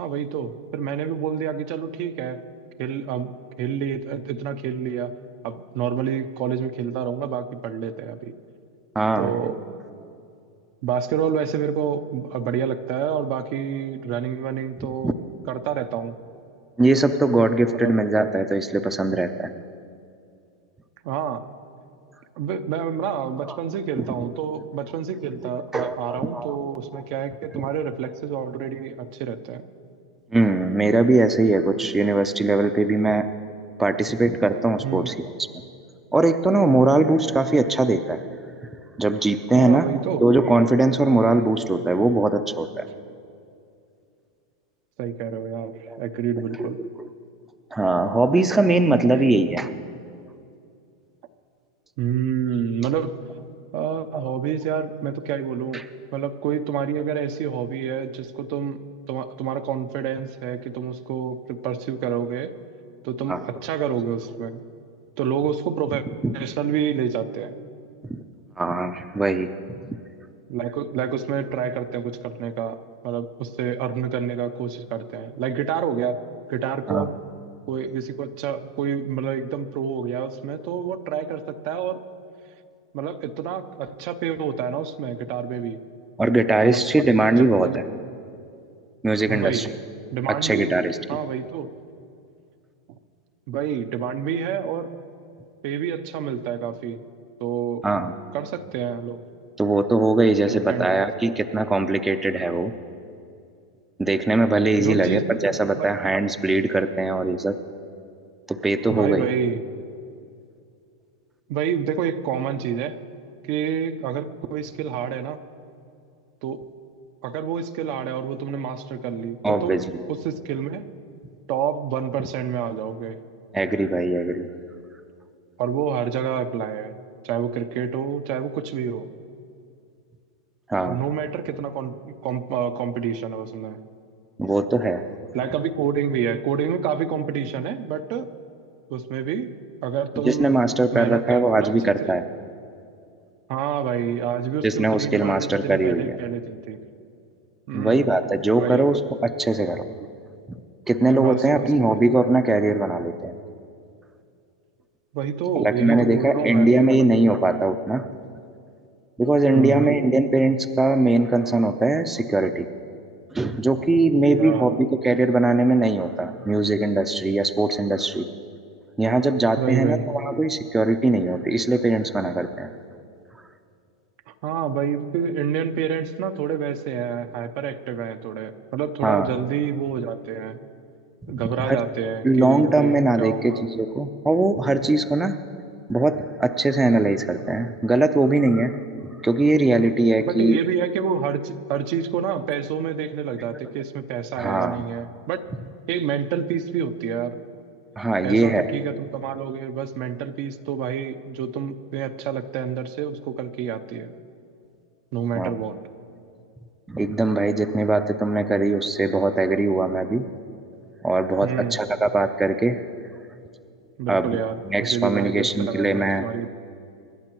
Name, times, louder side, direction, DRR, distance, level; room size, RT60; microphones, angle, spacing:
voice 1, 0.0-2.4 2.8-5.1 5.4-8.3 9.2-9.6 10.8-15.1 15.5-16.1 17.7-18.0 21.0-21.5 22.4-29.6 34.8-35.1 39.5-40.3 45.0-46.8 48.9-49.2 52.0-53.2 53.7-55.9 56.1-58.8 59.1-62.5 63.0-64.6 65.2-66.0 66.3-67.6 70.5-72.8 73.0-76.2 76.5-77.2 77.7-82.0 82.9-85.8 86.6-86.8 87.4-87.8 89.3-89.7 90.1-90.7 91.1-91.7 93.5-94.9 95.6-97.0 97.4-97.9 98.3-99.2 100.5-101.3 104.8-105.9 108.9-109.6 111.5-113.0 113.5-115.4 116.4-116.6 117.2-119.8 120.1-120.8 121.5-123.2 125.6-126.9 127.2-129.1 130.8-133.8 135.3-138.3 138.9-139.5 139.8-140.5 140.9-142.1 143.5-146.8 147.7-148.0 148.6-148.9 151.1-152.0 155.1-157.2 159.5-160.0 164.3-164.8 169.6-170.1 174.3-180.6 181.3-183.7 190.2-195.5 195.9-197.4 198.2-204.1 205.1-205.8 211.4-211.8 214.0-216.5, right 8 dB, 50° right, 10 dB, 0.7 m, -28 dB
voice 2, 9.0-9.3 15.0-15.1 16.8-19.5 23.5-23.6 24.0-24.3 25.7-26.5 27.5-27.7 30.3-33.3 33.8-35.3 36.1-38.2 39.0-42.9 45.9-46.0 46.6-46.7 47.7-49.7 55.7-55.8 63.3-63.4 66.2-66.3 68.1-68.2 68.6-69.5 69.9-70.0 76.9-77.1 86.2-87.8 89.0-89.7 90.3-91.0 97.8-98.1 99.6-102.7 104.0-107.6 108.5-109.3 119.4-119.8 123.5-124.5 130.7-131.0 134.4-135.0 140.2-142.2 144.6-146.2 147.7-149.9 150.9-153.3 155.6-158.0 159.2-162.7 163.3-164.7 165.0-168.3 169.0-172.7 179.0-179.3 181.7-181.8 182.2-185.3 185.9-188.7 189.2-190.6 194.4-194.9 198.0-198.7 205.4-205.5 206.9-210.3 211.0-212.8 214.1-214.3 214.6-216.3, right 2 dB, 10° right, 9 dB, 0.6 m, -21 dB
26.0 x 11.0 x 3.0 m, 2.4 s
supercardioid pair, 130°, 3 cm